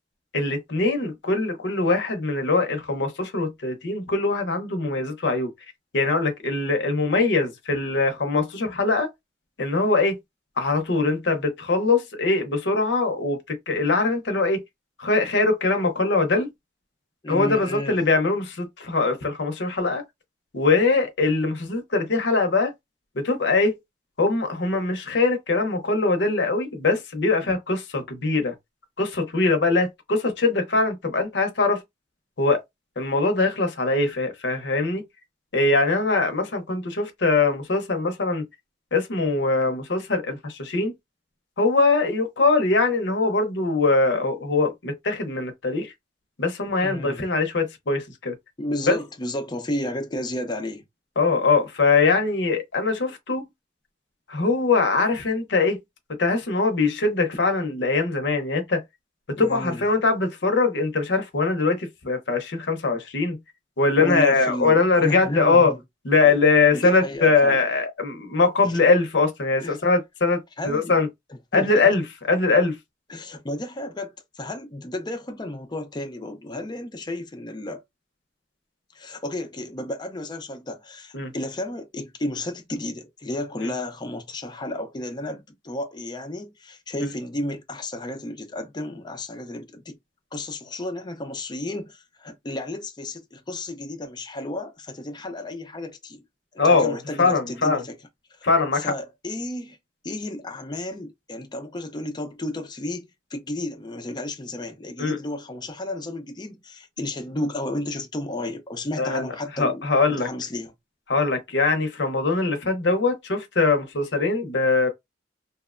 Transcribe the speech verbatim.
الاتنين، كل كل واحد من اللي هو ال خمستاشر وال تلاتين، كل واحد عنده مميزات وعيوب. يعني هاقول لك ال المميز في الخمستاشر حلقة إن هو إيه، على طول أنت بتخلّص إيه، بسرعة وبتك اللي عارف أنت اللي هو إيه، خ خير الكلام ما قل ودل. هو ده إمم، بالضبط اللي إمم. بيعملوه المسلسلات في خ في الخمستاشر حلقة. والمسلسلات التلاتين حلقة بقى بتبقى إيه، هم هم مش خير الكلام ما قل ودل أوي، بس بيبقى فيها قصة كبيرة، قصة طويلة بقى، اللي هي قصة تشدّك فعلًا، تبقى أنت عايز تعرف هو الموضوع ده هيخلص على إيه، فا فا فاهمني؟ آآ يعني أنا مثلًا كنت شُفت مسلسل مثلًا اسمه مسلسل الحشاشين. هو يُقال يعني إن هو برضه هو متاخد من التاريخ، بس هم يعني إمم. ضايفين عليه شوية spices كده. بالضبط، بس بالضبط، هو في حاجات كده زيادة عليه. آه، آه، فيعني أنا شُفته. هو عارف أنت إيه، بتحس إن هو بيشدّك فعلًا لأيام زمان. يعني أنت بتبقى حرفيًا إمم. وأنت قاعد بتتفرّج، أنت مش عارف هو أنا دلوقتي في في ألفين وخمسة وعشرين والّا أنا والّا في والّا ال أنا رجعت آه ل دي لسنة حقيقة فعلًا. ما قبل ألف أصلًا، يعني س سنة سنة هل مثلًا قبل الألف، قبل الألف. ما دي حقيقة بجد، فهل ده ده ياخدنا لموضوع تاني برضه، هل أنت شايف إن ال أوكي، أوكي، ب ب قبل ما أسألك السؤال ده، إمم، الأفلام الك المسلسلات الجديدة اللي هي إمم، كلّها خمستاشر حلقة وكده، اللي أنا ب برأيي يعني إمم، شايف إن دي من أحسن الحاجات اللي بتتقدّم، ومن أحسن الحاجات اللي بتدّيك قصص، وخصوصًا إن إحنا كمصريين يعني let's face it القصص الجديدة مش حلوة، فتلاتين حلقة لأي حاجة كتير، أنت كده آه، محتاج إنّك فعلًا، تدّيني فعلًا، فكرة. فعلًا معاك حق. فإيه إيه الأعمال يعني أنت ممكن مثلًا تقول لي توب اتنين توب تلاتة في الجديدة، ما ترجعليش من زمان، لأ الجديد إمم، اللي هو خمستاشر حلقة النظام الجديد اللي شدّوك أو أنت شُفتهم قريب أو سمعت عنهم آآ حتى ه هاقول لك، ومتحمّس ليهم. هاقول لك، يعني في رمضان اللي فات دوّة شُفت مسلسلين ب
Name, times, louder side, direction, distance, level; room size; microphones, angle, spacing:
voice 1, 0.3-5.5 5.9-9.1 9.6-10.2 10.6-14.6 15.0-16.5 17.3-20.0 20.5-22.7 23.2-23.7 24.2-28.5 29.0-31.8 32.4-32.6 33.0-35.0 35.5-38.4 38.9-40.9 41.6-45.9 46.4-48.3 48.9-49.0 51.2-53.5 54.3-55.8 56.2-58.8 59.4-63.4 63.8-65.7 66.0-71.1 71.5-72.0 72.3-72.8 81.1-81.3 87.0-87.1 96.6-97.8 98.4-98.9 105.0-105.2 109.0-109.3 109.6-110.3 111.1-114.9, left 3 dB, 65° left, 0.7 m, -22 dB
voice 2, 17.2-18.0 46.8-47.3 48.6-50.8 59.3-59.8 64.0-65.8 66.2-66.4 66.7-67.6 68.6-68.8 69.6-69.8 70.6-71.0 71.5-71.9 73.1-77.8 78.9-90.0 90.3-96.2 96.5-98.0 98.7-99.8 100.0-110.7, left 1 dB, 25° left, 0.5 m, -32 dB
2.7 x 2.1 x 2.4 m
head